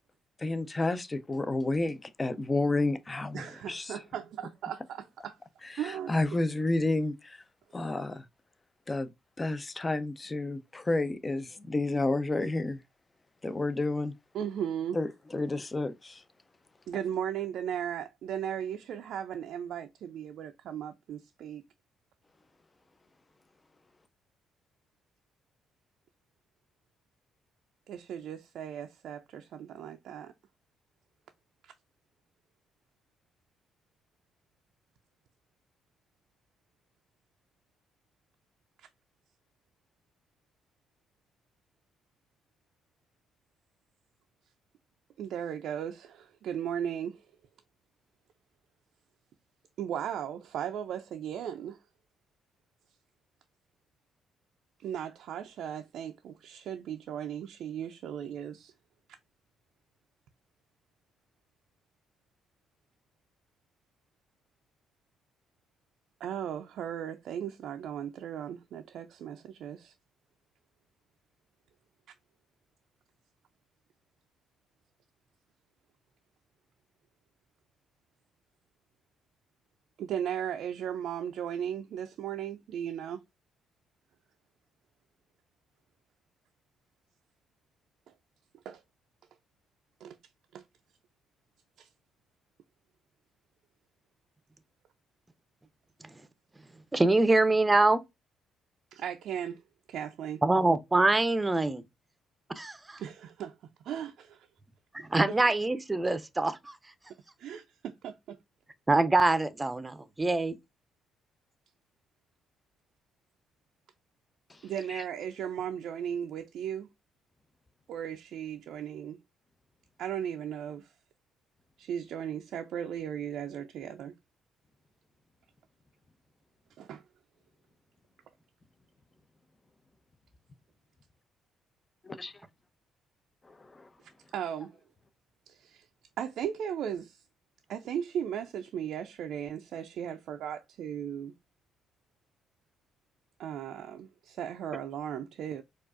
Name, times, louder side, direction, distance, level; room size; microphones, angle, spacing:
voice 1, 0.4-3.2 5.6-7.4 7.7-8.3 8.9-9.1 9.4-12.8 13.4-14.1 14.9-16.2 16.9-17.0 114.5-115.0 132.2-132.3 133.4-133.9, left 2 dB, 25° left, 0.6 m, -31 dB
voice 2, 3.9-5.4 5.8-6.1 14.3-15.0 16.9-21.6 27.9-30.3 31.6-31.7 38.8-38.9 45.2-47.2 49.8-51.8 54.8-58.7 66.2-69.9 80.0-83.2 88.7-88.8 90.0-90.2 90.5-90.6 91.8-91.9 98.9-99.6 99.9-100.4 103.0-103.6 103.8-104.5 105.3-105.4 107.4-108.4 114.6-116.9 117.9-119.2 120.0-120.9 121.8-124.1 126.8-127.0 134.3-134.7 135.5-135.9 136.2-137.2 137.7-141.3 143.4-145.6, right 9 dB, 70° right, 0.4 m, -36 dB
voice 3, 96.9-98.0 100.4-101.8 102.6-103.0 104.9-106.8 108.9-110.6, right 2 dB, 20° right, 0.6 m, -25 dB
4.5 x 2.4 x 2.4 m
hypercardioid pair, 55°, 0 cm